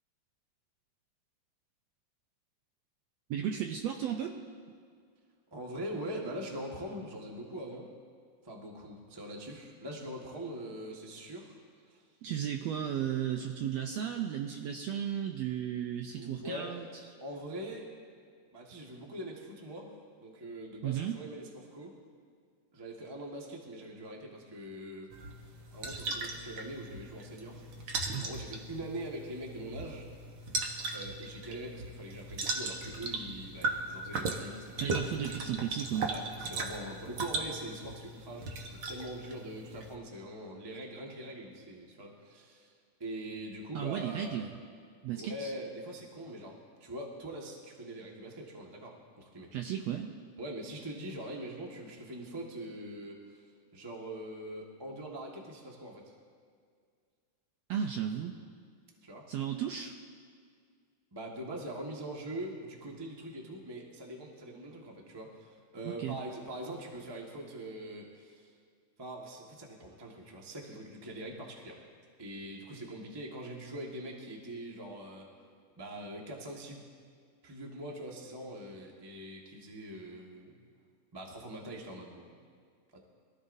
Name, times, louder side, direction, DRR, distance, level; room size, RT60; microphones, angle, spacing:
voice 1, 3.3-4.4 12.2-16.9 20.8-21.2 34.8-36.1 43.7-44.5 45.0-45.5 49.5-50.1 57.7-58.3 59.3-60.0 65.8-66.2, right 9 dB, 75° right, 4 dB, 1.5 m, -34 dB
voice 2, 5.5-7.9 8.4-11.6 11.9-12.0 16.2-16.9 17.2-17.9 18.5-21.9 22.7-25.1 25.7-27.7 28.2-30.1 30.9-34.9 36.0-42.7 43.0-44.4 45.1-49.5 50.4-53.4 53.7-56.1 59.0-59.3 61.1-68.5 69.0-71.8 72.2-75.3 75.8-76.9 77.4-80.6 81.1-82.3 82.9-83.0, right 1 dB, 25° right, -1 dB, 0.5 m, -43 dB
sound 1, 25.1-40.0, right 3 dB, 60° right, 1.4 m, -38 dB
22.5 x 14.0 x 2.7 m, 2.1 s
omnidirectional pair, 3.5 m